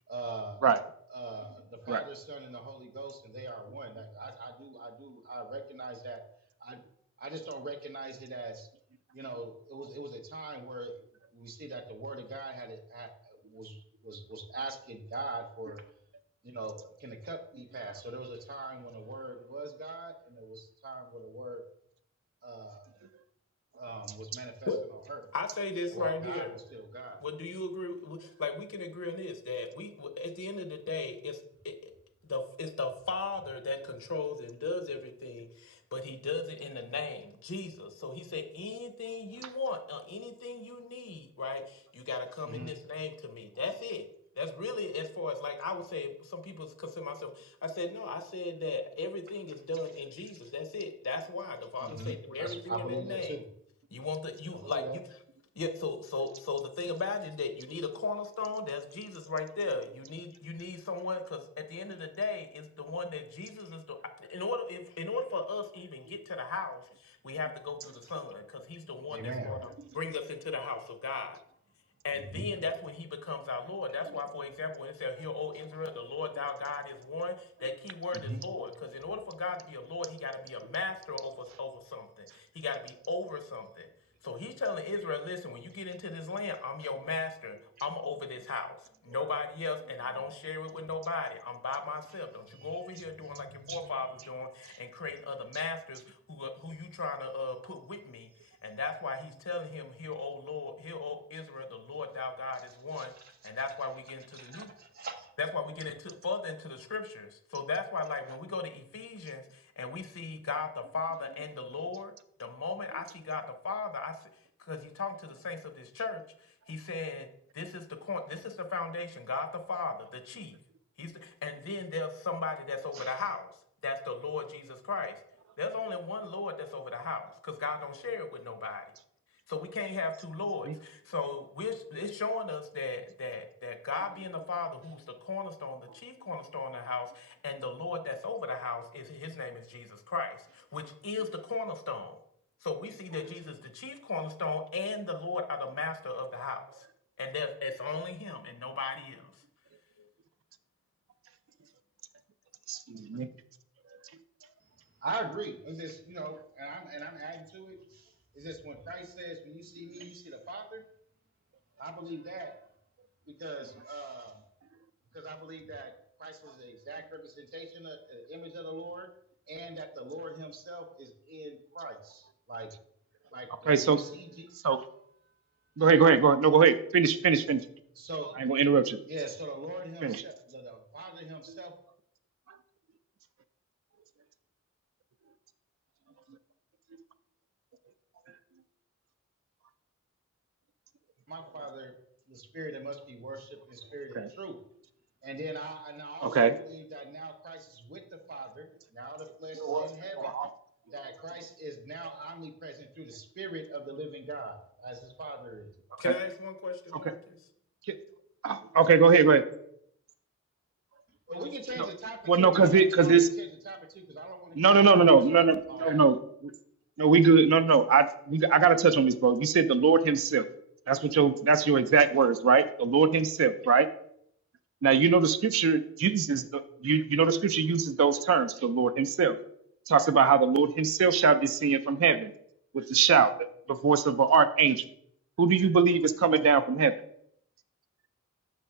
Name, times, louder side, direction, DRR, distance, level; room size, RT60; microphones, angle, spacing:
voice 1, 0.1-0.6 1.1-6.2 6.6-6.8 7.2-8.7 9.1-11.1 11.3-15.8 16.4-21.6 22.4-22.9 23.7-24.7 25.1-25.2 25.9-27.2 42.4-42.7 51.8-53.4 54.6-55.0 69.1-69.5 72.1-72.5 78.1-78.4 92.5-92.7 93.3-93.9 94.6-94.8 103.0-103.5 104.3-105.3 155.0-160.8 161.8-162.6 163.3-164.4 165.1-165.9 166.2-169.1 169.5-172.7 173.3-174.5 178.0-178.4 179.1-181.7 191.3-191.9 192.3-194.6 195.2-200.3 200.9-205.7 211.3-216.0, right 2 dB, 45° right, 6 dB, 0.7 m, -42 dB
voice 2, 25.3-26.6 27.2-31.9 32.2-44.1 44.4-53.4 53.9-54.8 55.6-71.4 72.0-83.9 84.2-103.1 103.4-104.7 105.4-112.1 112.4-114.2 114.6-117.3 117.5-120.6 121.0-123.6 123.8-125.2 125.6-128.9 129.5-142.2 142.6-146.8 147.2-149.3 150.0-150.1 206.0-207.4, left 4 dB, 85° left, 8 dB, 0.7 m, -37 dB
voice 3, 152.7-153.3 173.7-174.0 174.6-174.8 175.8-177.6 178.4-179.0 180.0-180.2 194.2-194.3 196.2-196.5 199.6-199.9 200.2-200.5 208.4-209.4 212.3-213.3 214.6-216.2 217.0-220.4 220.9-223.9 224.8-229.4 229.9-232.3 232.7-233.3 233.7-234.8 235.4-236.9, right 5 dB, 90° right, 13 dB, 0.4 m, -22 dB
6.2 x 3.3 x 5.6 m, 0.67 s
head